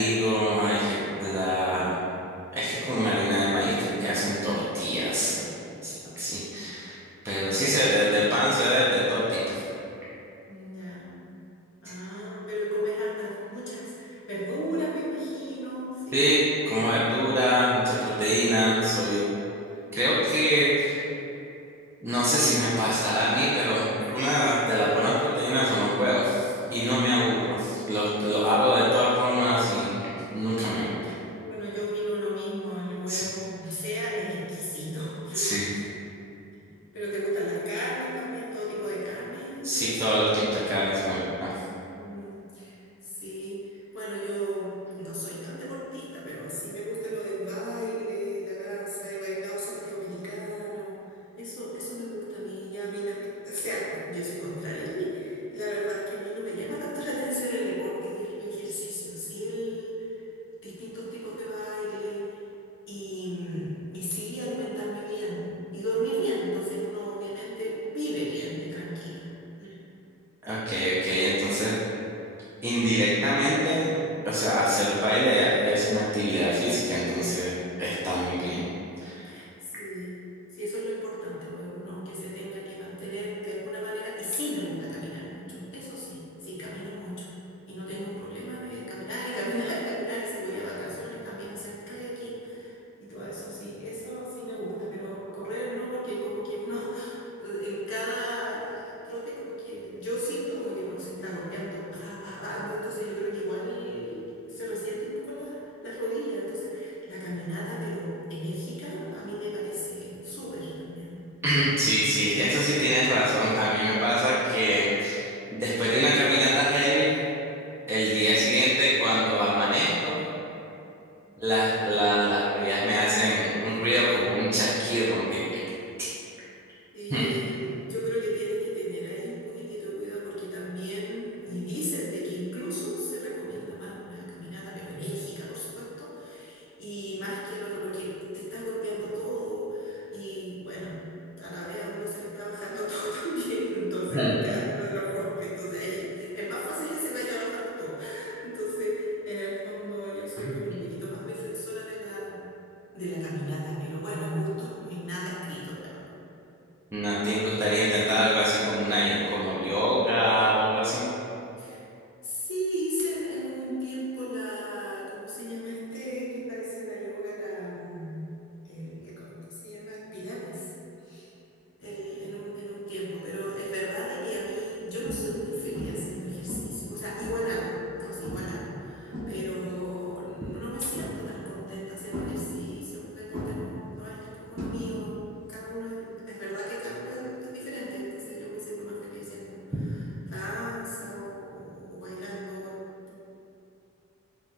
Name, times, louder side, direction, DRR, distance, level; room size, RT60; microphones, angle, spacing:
voice 1, 0.0-2.0 2.5-5.5 5.8-7.0 7.2-9.6 16.1-16.4 16.7-19.2 19.9-21.0 22.0-31.0 33.1-33.3 35.4-35.7 39.6-41.5 70.4-71.8 72.6-73.8 74.2-77.5 77.8-78.6 79.0-79.3 111.4-117.1 117.9-120.2 121.4-125.4 127.1-127.2 144.1-144.3 150.4-150.5 156.9-161.0, equal, 10° right, -9 dB, 0.3 m, -24 dB
voice 2, 10.5-11.1 11.8-16.3 31.4-35.6 36.6-40.1 41.9-50.9 51.4-60.1 60.6-62.4 62.9-69.3 69.6-69.8 77.1-77.4 78.3-78.4 79.3-79.5 79.8-80.2 80.5-87.3 87.7-92.7 93.0-111.2 126.9-141.0 141.4-152.5 152.9-156.1 161.6-161.8 162.2-168.3 168.6-169.3 169.6-170.6 171.1-171.3 171.8-185.1 185.5-189.6 190.3-192.8 193.1-193.2, equal, 55° left, -7 dB, 0.7 m, -34 dB
sound 1, 173.4-173.7 174.3-174.4 175.0-175.5 175.7-176.2 176.5-177.6 178.2-178.6 178.9-179.8 180.9-181.5 182.1-183.0 183.3-185.2 185.5-185.9 188.0-188.1, left 1 dB, 65° right, 0.9 m, -37 dB
3.3 x 2.6 x 2.2 m, 2.7 s
head